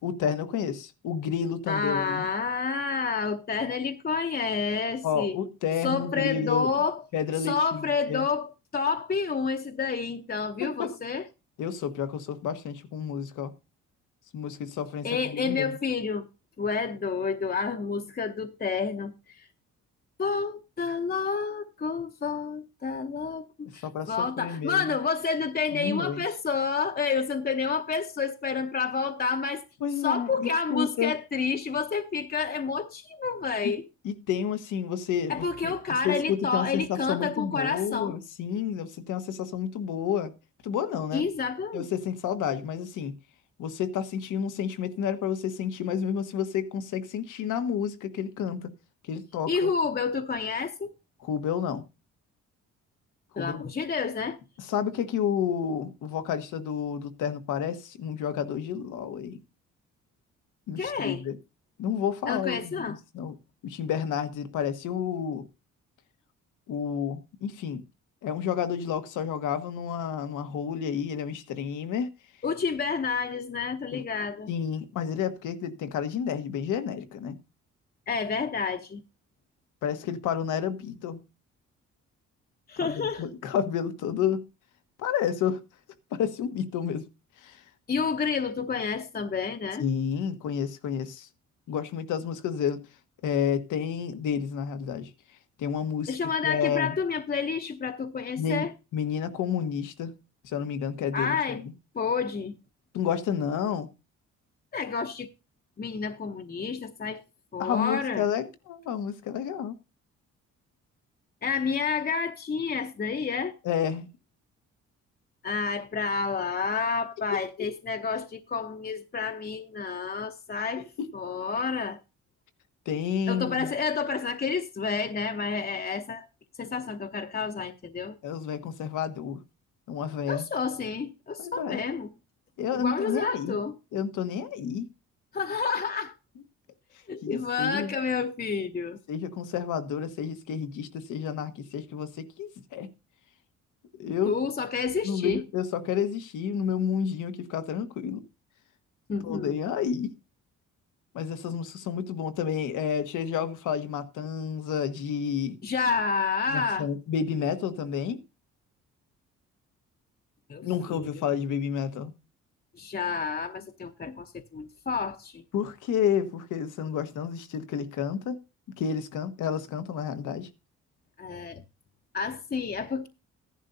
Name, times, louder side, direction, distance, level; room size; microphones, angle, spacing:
voice 1, 0.0-2.3 5.0-6.7 7.1-8.3 10.6-10.9 11.6-13.5 14.3-15.8 23.8-24.9 25.7-26.2 29.8-31.1 33.6-33.7 34.0-35.7 36.0-40.3 40.6-41.2 41.7-43.1 43.6-48.7 49.1-49.7 51.2-51.8 53.4-53.6 54.6-59.4 60.7-61.4 61.8-63.3 63.6-65.4 66.7-67.8 68.2-72.1 73.9-74.0 74.5-77.4 79.8-81.2 82.8-84.4 85.0-85.6 86.1-87.0 87.4-87.6 89.8-91.3 91.7-92.8 93.2-95.1 95.6-96.2 96.4-97.0 98.4-100.1 100.4-101.6 102.9-103.9 107.6-109.7 113.6-114.1 117.6-117.7 121.0-121.1 122.8-123.7 128.2-129.4 129.9-130.5 131.4-131.8 132.6-133.6 133.9-134.9 137.2-137.9 139.1-142.9 144.0-144.3 145.0-148.2 149.2-150.1 151.1-155.6 156.5-158.2 160.6-162.1 165.5-168.4 168.8-170.5, left 8 dB, 85° left, 1.4 m, -30 dB
voice 2, 1.7-5.3 5.8-7.0 7.5-11.2 15.0-16.3 16.6-19.5 20.2-29.6 30.0-33.9 35.3-38.2 41.1-41.9 49.5-50.9 53.4-54.4 60.8-61.2 62.3-63.0 72.4-74.5 78.1-79.0 82.7-83.2 87.9-89.9 96.1-98.7 101.1-101.6 101.9-102.6 104.7-105.3 105.8-107.2 107.5-108.3 111.4-113.6 115.4-120.9 121.1-122.0 123.3-126.3 126.6-128.2 130.3-132.1 132.7-133.8 135.3-136.2 137.1-139.0 144.3-145.4 149.1-149.6 155.6-156.9 160.5-161.1 162.8-165.4 171.2-171.6 172.1-173.1, left 5 dB, 30° left, 0.9 m, -29 dB
14.5 x 11.0 x 2.7 m
cardioid pair, 90°, 30 cm